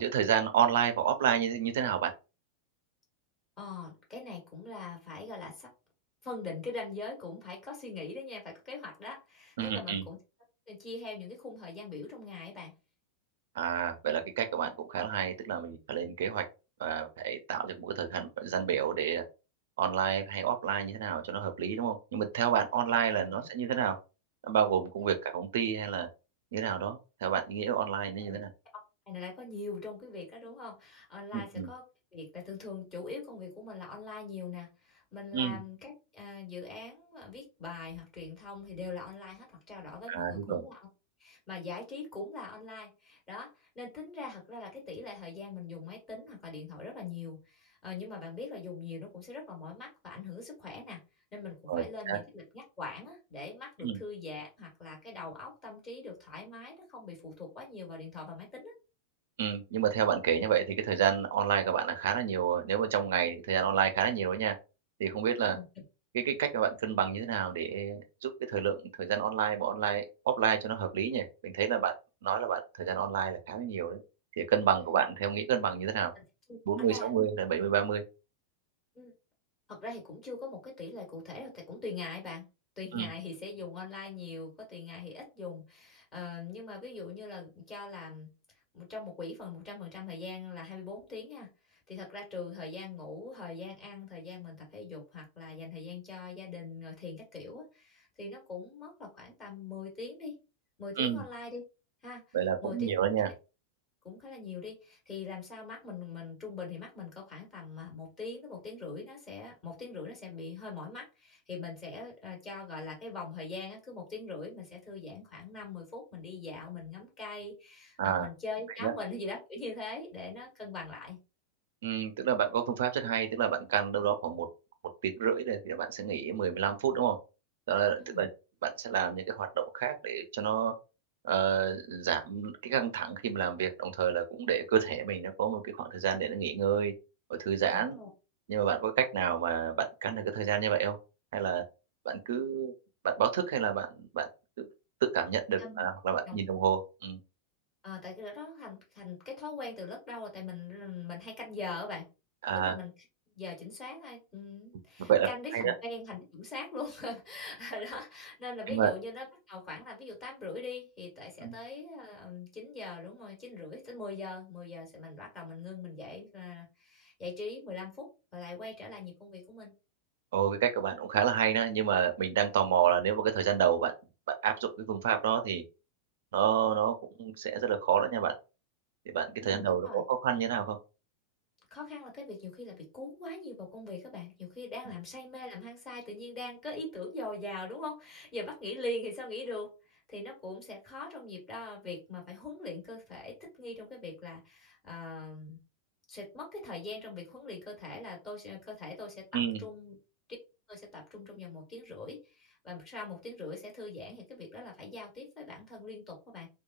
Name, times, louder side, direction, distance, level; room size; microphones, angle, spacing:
voice 1, 0.0-2.1 9.6-10.0 13.6-16.4 16.8-19.2 19.8-24.0 24.4-26.1 26.5-28.5 31.3-31.7 35.3-35.6 40.1-40.6 51.7-52.2 53.8-54.0 59.4-64.5 65.0-65.6 66.1-71.9 72.2-74.0 74.4-76.1 76.7-78.0 82.9-83.1 101.0-101.2 102.3-103.3 118.0-118.3 118.8-118.9 121.8-124.5 125.0-127.2 127.7-128.3 128.6-130.7 131.2-136.9 137.3-138.0 138.5-141.0 141.3-141.6 142.0-142.7 143.0-144.3 144.6-144.7 145.0-147.2 152.4-152.8 155.1-155.3 155.5-155.7 158.7-158.9 161.4-161.5 170.3-173.9 174.4-175.6 176.3-178.3 179.1-180.8 184.9-185.0 199.3-199.6, right 9 dB, 60° right, 0.4 m, -29 dB
voice 2, 3.6-5.7 6.2-10.2 10.7-12.7 23.2-23.5 28.2-28.4 29.1-31.8 32.1-40.9 41.2-51.0 51.3-58.7 65.3-65.8 74.8-75.0 76.5-77.1 78.9-79.1 79.7-82.5 82.8-88.3 88.7-100.3 100.8-101.6 102.0-102.2 102.6-103.0 104.0-121.2 128.0-128.3 137.7-138.1 145.6-145.9 146.3-146.4 147.8-152.0 152.5-152.9 153.3-168.1 168.3-169.8 179.4-180.0 181.7-195.6 196.1-200.0 200.7-206.5, left 3 dB, 25° left, 1.3 m, -42 dB
2.9 x 2.3 x 2.3 m
figure-of-eight pair, 90°, 0 cm